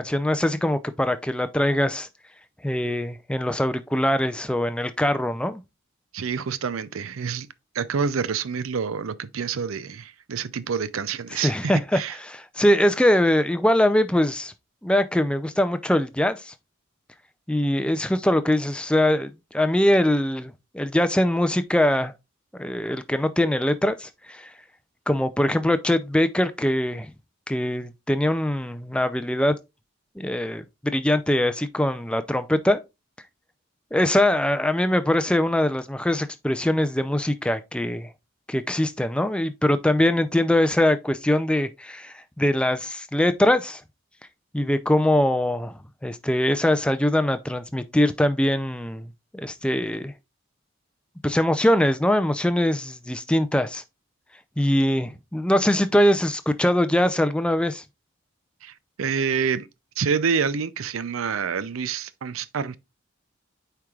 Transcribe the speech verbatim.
No es así como que para que la traigas eh, en los auriculares o en el carro, ¿no? Sí, justamente. Es, acabas de resumir lo, lo que pienso de, de ese tipo de canciones. Sí, sí, es que eh, igual a mí, pues, vea que me gusta mucho el jazz. Y es justo lo que dices. O sea, a mí el, el jazz en música, eh, el que no tiene letras, como por ejemplo Chet Baker, que, que tenía un- una habilidad eh, brillante así con la trompeta. Esa a, a mí me parece una de las mejores expresiones de música que, que existen, ¿no? Y, pero también entiendo esa cuestión de, de las letras y de cómo este, esas ayudan a transmitir también este, pues emociones, ¿no? Emociones distintas. Y no sé si tú hayas escuchado jazz alguna vez. Eh, sé de alguien que se llama Louis Arms- Arm-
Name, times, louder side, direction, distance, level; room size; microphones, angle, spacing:
voice 1, 0.0-2.1 2.6-5.6 11.3-12.0 12.3-14.5 14.8-16.5 17.5-22.1 22.5-24.5 25.1-27.1 27.5-29.6 30.2-32.8 33.9-38.1 38.5-43.8 44.5-50.1 51.2-53.8 54.6-57.8, left 1 dB, 5° left, 0.4 m, -22 dB
voice 2, 6.1-7.5 7.7-12.2 58.6-59.7 60.0-62.8, right 6 dB, 85° right, 0.5 m, -27 dB
8.5 x 4.6 x 2.4 m
head